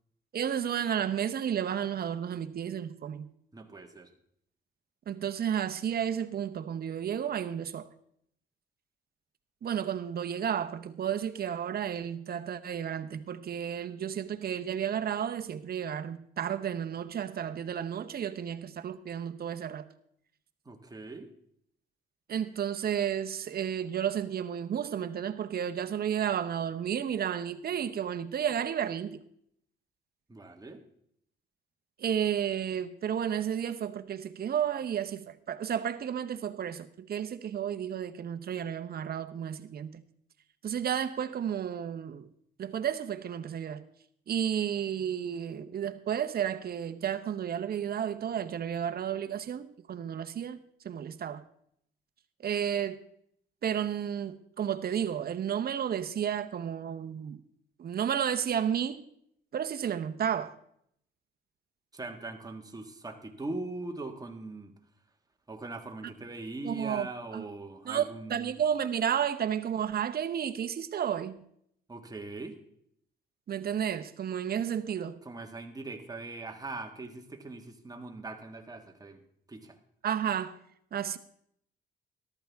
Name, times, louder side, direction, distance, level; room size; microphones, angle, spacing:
voice 1, 0.3-3.3 5.1-7.9 9.6-19.9 22.3-29.2 32.0-40.0 40.6-42.3 42.6-43.8 44.3-50.6 50.8-51.4 52.4-53.0 53.6-57.4 57.8-59.0 59.5-60.5 66.6-67.1 67.3-67.4 67.9-71.4 73.5-75.2 80.0-80.6 80.9-81.2, right 9 dB, 50° right, 0.9 m, -32 dB
voice 2, 3.5-4.1 20.6-21.3 30.3-30.8 61.9-64.7 65.5-68.6 71.9-72.6 75.2-79.2 79.5-79.8, right 2 dB, 20° right, 1.7 m, -41 dB
13.5 x 12.5 x 3.5 m
cardioid pair, 90°, 20 cm